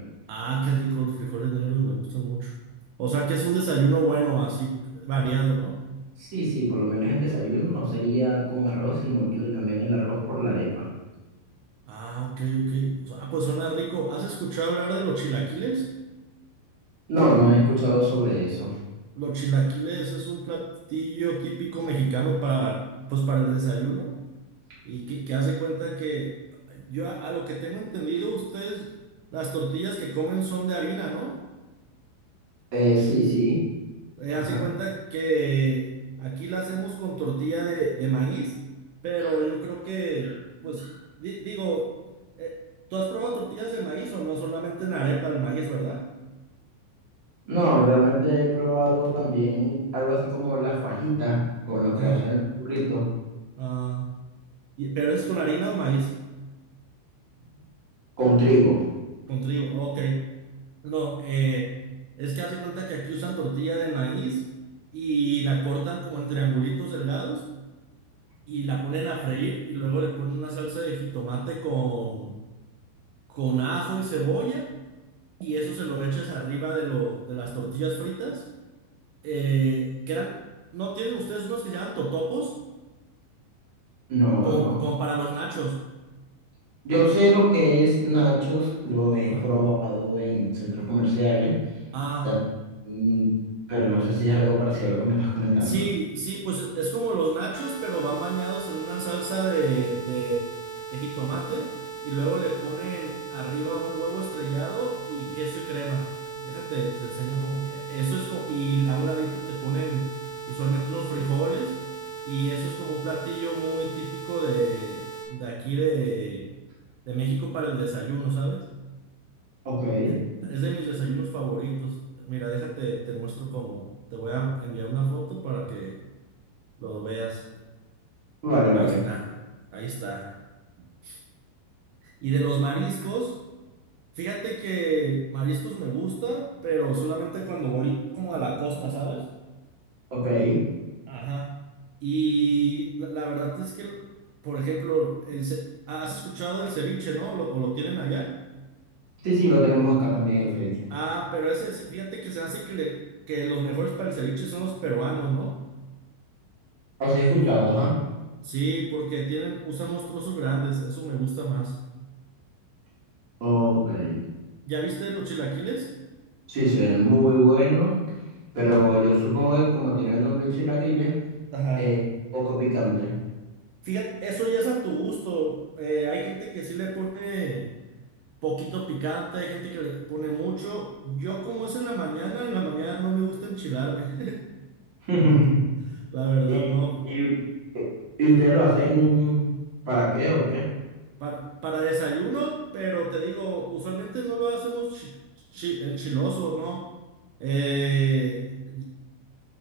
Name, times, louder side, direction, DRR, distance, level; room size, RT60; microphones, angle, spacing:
voice 1, 0.3-2.5 3.0-5.8 11.9-15.9 19.2-22.8 23.1-24.1 24.9-26.3 26.7-28.9 29.3-31.4 34.2-35.9 36.2-38.5 39.0-40.4 40.6-40.9 41.2-41.9 42.4-42.6 42.9-46.0 52.0-52.3 53.6-54.1 54.8-56.2 59.3-60.3 60.8-61.7 62.2-64.5 64.9-67.4 68.5-72.3 73.3-74.7 75.4-78.4 79.2-80.4 80.7-82.5 84.4-85.9 89.2-89.5 91.9-92.4 95.6-100.5 100.9-101.7 102.0-106.1 106.4-110.1 110.5-111.7 112.3-116.5 117.1-118.6 120.4-123.8 124.1-126.0 126.8-127.4 128.7-129.3 129.7-130.3 130.8-131.2 132.2-133.3 134.2-139.2 141.1-141.5 142.0-144.1 144.4-148.3 150.9-153.0 153.3-155.5 158.4-161.8 164.7-165.9 171.5-171.9 173.8-177.7 178.4-184.4 186.1-187.1 191.2-195.2 195.5-196.9 197.4-198.8, right 5 dB, 90° right, -1 dB, 2.5 m, -28 dB
voice 2, 6.2-10.8 17.1-18.7 32.7-33.6 34.5-34.6 47.5-52.4 52.6-53.1 58.2-58.9 84.1-84.8 86.8-91.6 92.2-92.4 92.8-93.4 93.7-95.8 119.6-120.2 128.4-129.0 140.1-140.6 149.2-150.9 157.0-158.0 163.4-164.3 166.5-168.0 168.5-171.2 171.8-172.0 172.3-173.2 185.1-185.7 186.5-186.6 187.0-187.4 187.7-187.9 188.2-189.4 189.9-190.7, right 1 dB, 35° right, -8 dB, 2.0 m, -22 dB
sound 1, 97.5-115.3, right 6 dB, 50° left, 3.0 m, -38 dB
9.0 x 5.6 x 2.6 m, 1.1 s
omnidirectional pair, 5.6 m